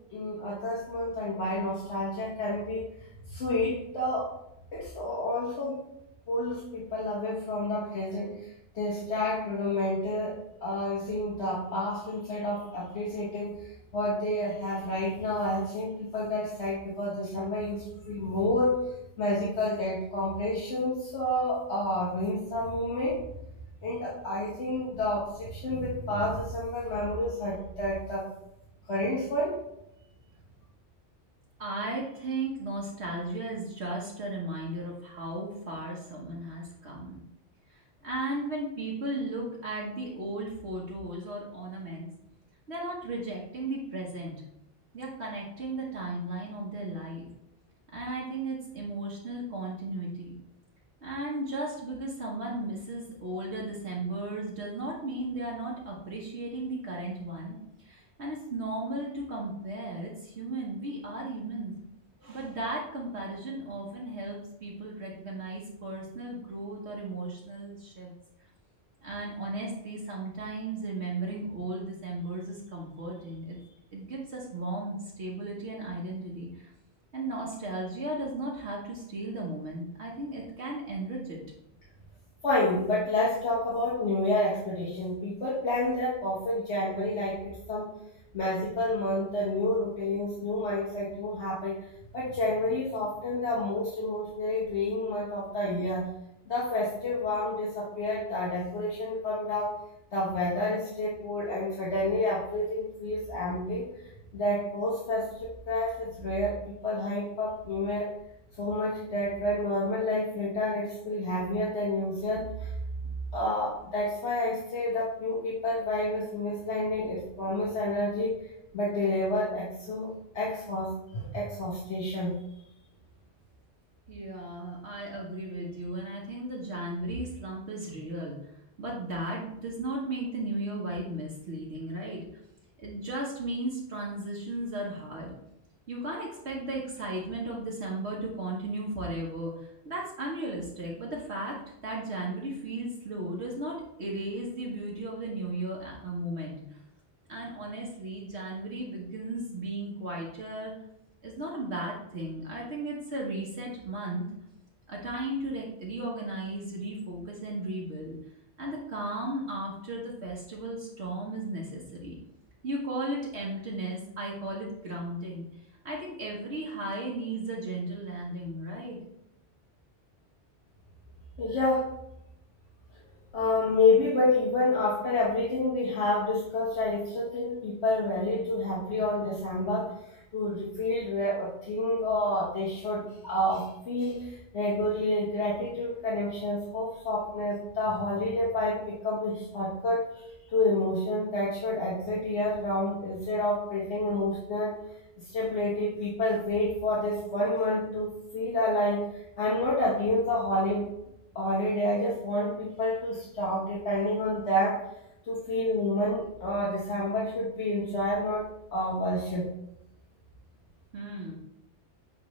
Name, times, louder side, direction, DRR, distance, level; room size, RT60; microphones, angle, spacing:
voice 1, 0.1-2.9 3.3-4.3 4.7-5.8 6.3-8.4 8.7-18.9 19.2-23.2 23.8-28.3 28.9-29.6 82.4-87.9 88.3-91.8 92.1-96.1 96.5-99.7 100.1-103.8 104.3-108.1 108.6-112.7 113.3-118.4 118.7-122.3 171.4-171.9 173.3-194.8 195.2-200.9 201.3-204.8 205.2-209.5, left 1 dB, 75° left, -7 dB, 1.5 m, -29 dB
voice 2, 31.6-37.2 37.7-42.1 42.7-44.4 44.9-47.3 47.9-50.3 51.0-61.7 62.2-68.1 69.0-76.7 77.1-81.4 124.1-128.4 128.8-132.2 132.8-135.3 135.9-146.8 147.3-150.7 151.2-154.2 154.9-158.2 158.6-162.2 162.6-165.5 165.8-169.0 210.9-211.4, right 2 dB, 70° right, -3 dB, 1.4 m, -35 dB
8.8 x 3.4 x 3.1 m, 0.80 s
omnidirectional pair, 1.2 m